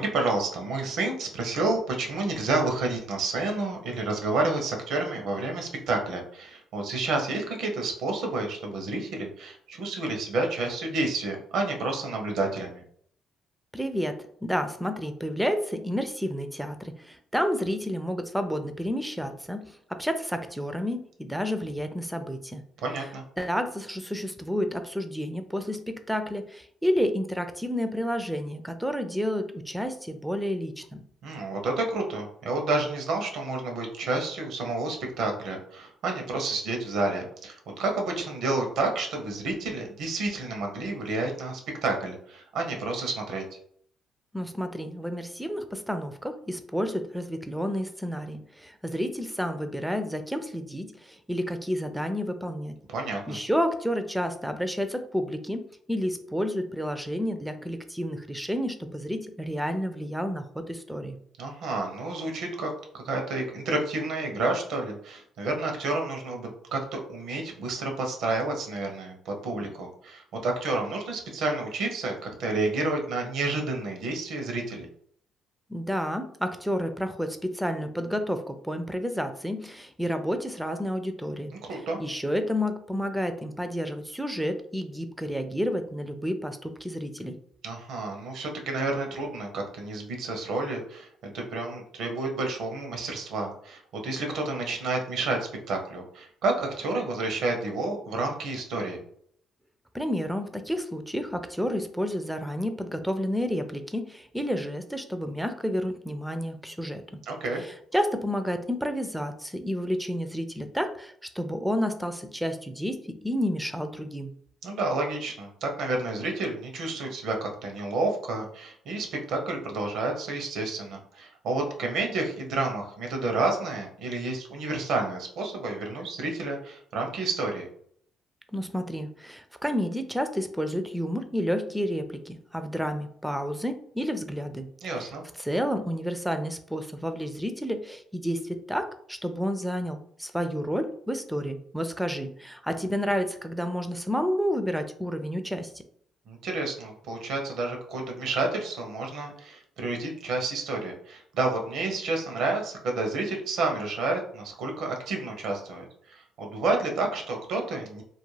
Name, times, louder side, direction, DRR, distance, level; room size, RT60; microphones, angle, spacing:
voice 1, 0.0-12.8 22.8-23.2 31.2-43.4 52.9-53.4 61.4-74.9 81.7-82.0 87.6-99.0 107.3-107.6 114.6-127.7 134.8-135.2 146.3-158.0, right 2 dB, 70° right, 3 dB, 0.6 m, -30 dB
voice 2, 13.7-22.6 23.4-31.0 44.3-52.8 53.3-61.2 75.7-81.5 82.0-87.4 99.9-107.2 107.6-114.3 128.5-134.7 135.0-135.1 135.4-145.7, equal, 5° right, 8 dB, 0.4 m, -30 dB
2.4 x 2.1 x 3.1 m, 0.64 s
supercardioid pair, 60°, 0 cm